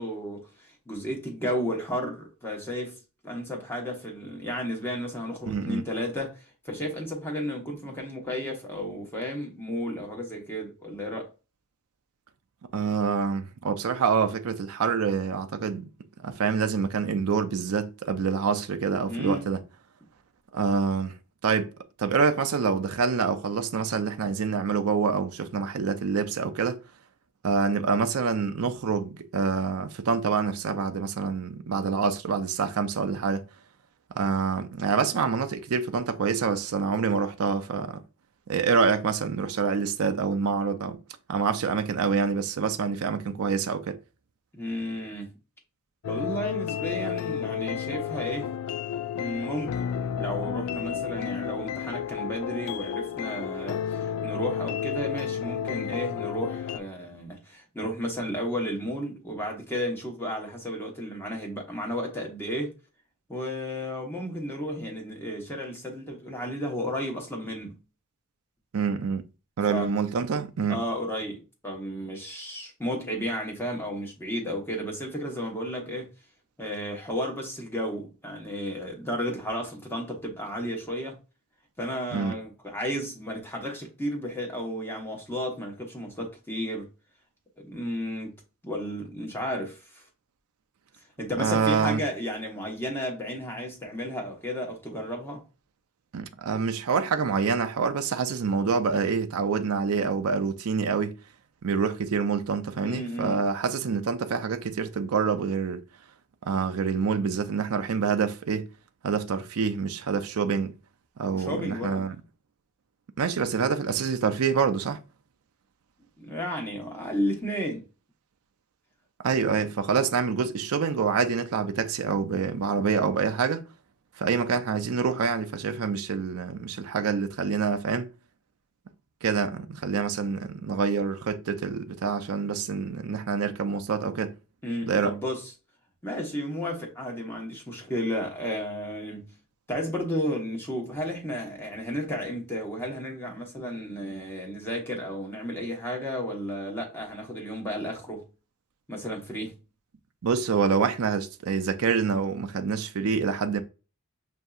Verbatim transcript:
جزئية الجو الحر، فشايف أنسب حاجة في ال... يعني نسبيا مثلا هنخرج اتنين م-م. تلاتة، فشايف أنسب حاجة إنه يكون في مكان مكيف أو فاهم مول أو حاجة زي كده، ولا إيه رأيك؟ آه هو بصراحة اه فكرة الحر آه، أعتقد فاهم لازم مكان اندور بالذات قبل العصر كده أو في الوقت مم. ده. آه طيب طب ايه رأيك مثلا لو دخلنا أو خلصنا مثلا اللي احنا عايزين نعمله جوه أو شفنا محلات اللبس أو كده، آه نبقى مثلا نخرج آه في طنطا بقى نفسها بعد مثلا بعد العصر بعد الساعة خمسة ولا حاجة. آه يعني بسمع مناطق كتير في طنطا كويسة بس أنا عمري ما روحتها. ف ايه رأيك مثلا نروح شارع الاستاد أو المعرض أو أنا ما أعرفش الأماكن أوي يعني بس بسمع إن في أماكن كويسة أو كده. مم. والله نسبيا يعني شايفها إيه، ممكن لو رحنا مثلا، يعني لو امتحانك كان بدري وعرفنا نروح او كده ماشي، ممكن ايه نروح آه، نروح مثلا الاول المول، وبعد كده نشوف بقى على حسب الوقت اللي معانا هيبقى معانا وقت قد ايه. وممكن نروح يعني شارع الاستاد اللي انت بتقول عليه ده هو قريب اصلا منه. امم ف قريب من مول طنطا. امم اه قريب، فمش متعب يعني فاهم، او مش بعيد او كده، بس الفكره زي ما بقول لك ايه، آه، حوار بس الجو يعني درجه الحراره اصلا في طنطا بتبقى عاليه شويه، فانا امم عايز ما نتحركش كتير بحيث، او يعني مواصلات ما نركبش مواصلات كتير. مم، ولا مش عارف، انت مثلا في آه حاجه يعني معينه بعينها عايز تعملها او كده او تجربها؟ آه، مش حوار حاجة معينة، حوار بس حاسس الموضوع بقى ايه اتعودنا عليه او بقى روتيني قوي. بنروح كتير مول طنطا فاهمني، امم. فحاسس ان طنطا فيها حاجات كتير تتجرب غير آه غير المول بالذات ان احنا رايحين بهدف ايه، هدف ترفيه مش هدف شوبينج. او ان وشوبينج برضه. احنا ماشي بس الهدف الاساسي ترفيه برضه صح. يعني الاثنين. ايوه ايوه فخلاص نعمل جزء الشوبينج وعادي نطلع بتاكسي او ب- بعربيه او باي حاجه في اي مكان احنا عايزين نروحه يعني. فشايفها مش ال... مش الحاجه اللي تخلينا فاهم كده نخليها مثلا نغير خطه البتاع عشان بس ان, إن احنا نركب مواصلات او كده. ده ايه امم. طب رأيك؟ بص، ماشي موافق عادي ما عنديش مشكلة. آه، انت عايز برضو نشوف هل احنا يعني هنرجع امتى، وهل هنرجع مثلا آه، نذاكر او نعمل اي حاجة، ولا لا هناخد اليوم بقى لاخره مثلا فري؟ بص هو لو احنا ذاكرنا وما خدناش فري الى حد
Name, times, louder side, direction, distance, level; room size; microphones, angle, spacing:
voice 1, 0.0-3.0 3.2-11.3 19.1-19.5 44.5-45.3 46.1-48.5 49.1-49.9 50.1-62.7 63.3-67.8 69.7-69.8 70.7-76.1 76.6-81.2 81.8-86.9 87.6-88.4 88.6-90.0 91.2-95.4 102.8-103.4 111.3-112.2 116.2-117.8 134.6-135.5 136.0-139.3 139.7-148.3 148.9-149.6, equal, 10° left, 1.0 m, -33 dB
voice 2, 5.5-5.8 12.7-15.9 16.2-19.6 20.5-21.2 21.4-21.7 22.0-26.8 27.4-33.4 34.2-38.0 38.5-41.0 41.3-44.0 68.7-69.2 69.6-70.8 82.1-82.3 91.4-92.0 96.1-101.2 101.6-105.8 106.5-108.7 109.0-110.8 111.2-112.2 113.2-115.0 119.2-123.6 124.2-128.1 129.2-134.3 134.9-135.1 150.2-153.6, right 5 dB, 90° right, 0.5 m, -26 dB
sound 1, 46.0-56.8, left 8 dB, 80° left, 0.3 m, -31 dB
6.6 x 2.7 x 2.4 m
head